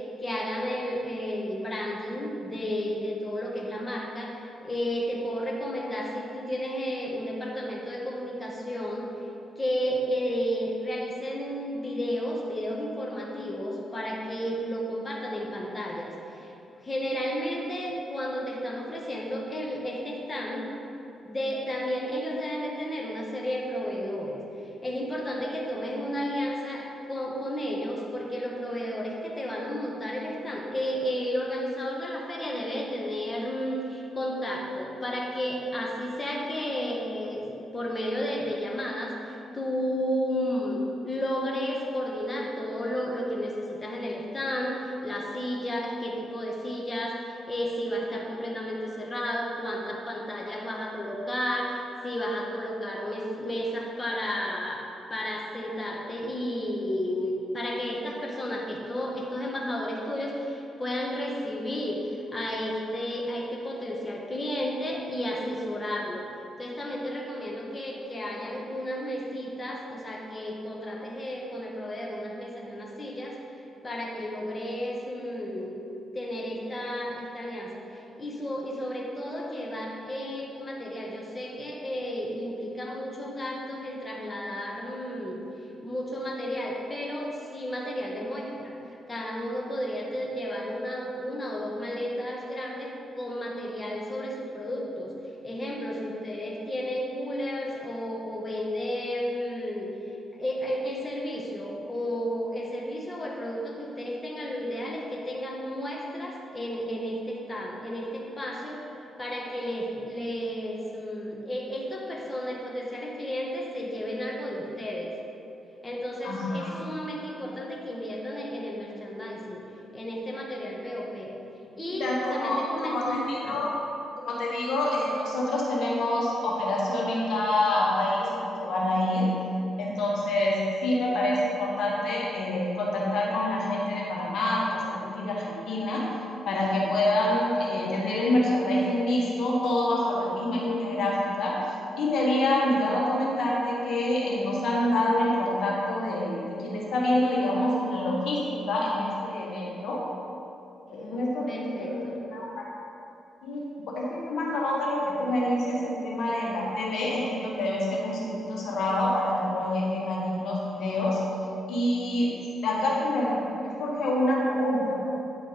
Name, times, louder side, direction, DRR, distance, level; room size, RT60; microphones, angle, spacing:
voice 1, 0.2-9.1 9.6-16.5 16.8-20.7 21.2-24.4 24.8-54.8 55.1-66.3 66.6-73.4 73.8-75.7 76.1-77.7 78.2-85.4 85.8-88.7 89.1-95.1 95.4-99.9 100.3-115.1 115.8-119.6 119.9-121.3 121.8-123.2 123.4-123.6 151.5-152.2, equal, 25° left, -2 dB, 1.5 m, -32 dB
voice 2, 116.2-116.7 122.0-123.7 124.2-129.3 129.8-136.0 136.4-141.5 142.0-150.0 150.9-152.6 153.4-161.2 161.7-162.3 162.6-165.0, left 1 dB, 75° left, -4 dB, 1.7 m, -27 dB
10.0 x 4.9 x 5.2 m, 2.8 s
supercardioid pair, 55°, 0 cm